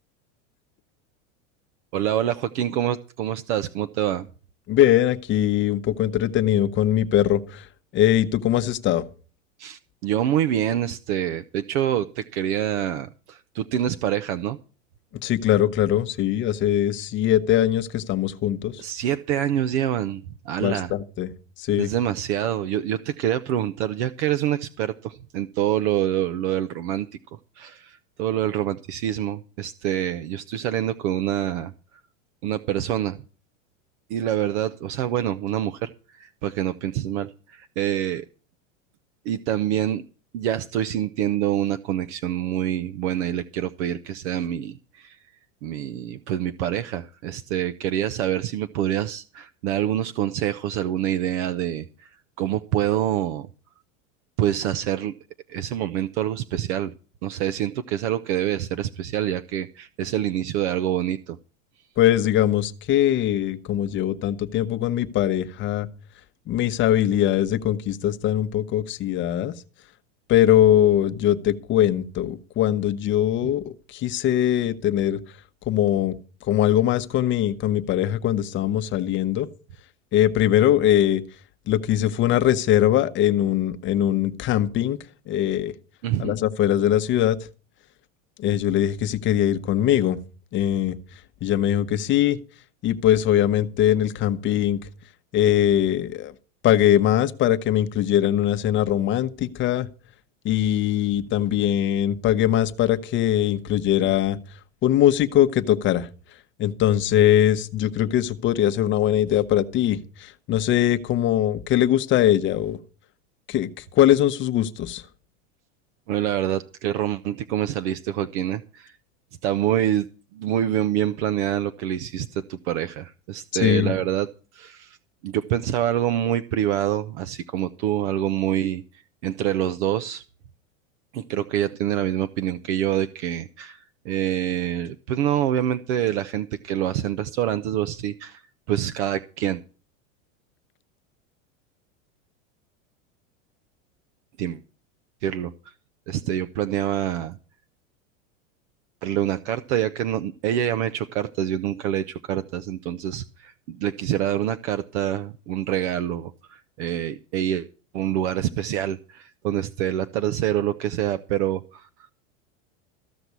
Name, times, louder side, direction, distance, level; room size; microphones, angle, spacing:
voice 1, 1.9-4.3 9.6-14.6 18.8-20.9 21.8-27.1 27.6-31.7 32.4-33.2 34.1-38.3 39.2-40.0 40.3-45.2 45.6-52.1 52.4-53.5 54.4-55.1 55.5-56.9 57.2-61.4 86.0-86.3 116.1-118.9 119.4-120.1 120.3-124.3 124.5-125.0 125.2-128.8 129.2-130.2 131.1-138.4 138.7-139.6 144.4-144.6 145.2-145.5 146.1-147.4 149.0-157.7 157.9-161.9, right 11 dB, 60° right, 0.8 m, -26 dB
voice 2, 4.7-7.7 7.9-9.1 15.2-18.8 20.6-21.3 21.6-21.9 62.0-65.9 66.5-69.5 70.3-75.2 75.7-76.2 76.5-79.5 80.1-81.2 81.7-85.0 85.3-85.7 86.2-87.4 88.4-90.2 90.5-91.0 91.4-92.4 92.8-94.8 95.3-96.3 96.6-99.9 100.4-104.4 104.8-106.1 106.6-112.8 113.5-115.0 123.5-123.9, left 11 dB, 30° left, 0.9 m, -21 dB
14.5 x 6.0 x 8.1 m
supercardioid pair, 135°, 39 cm